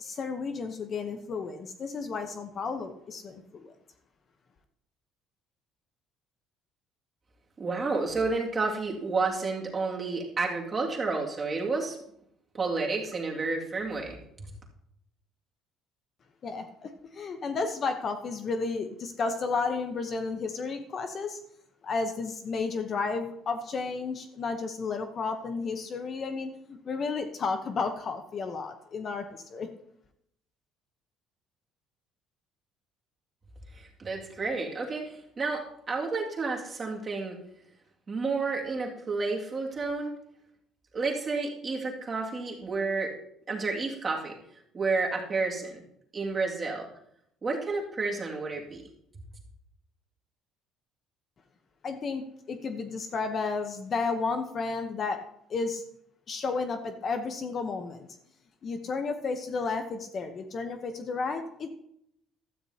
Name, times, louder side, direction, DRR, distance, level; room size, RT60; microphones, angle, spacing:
voice 1, 0.0-3.7 16.4-21.4 21.8-29.7 51.8-52.2 52.5-55.2 55.5-55.8 56.3-58.1 58.6-61.7, left 4 dB, 30° left, 7 dB, 0.9 m, -32 dB
voice 2, 7.6-12.0 12.5-14.5 33.7-37.4 38.1-40.1 40.9-43.1 43.5-44.4 44.7-45.8 46.1-46.9 47.4-48.8, right 3 dB, 25° right, -1 dB, 2.2 m, -30 dB
15.5 x 13.0 x 2.8 m, 0.73 s
cardioid pair, 160°, 0 cm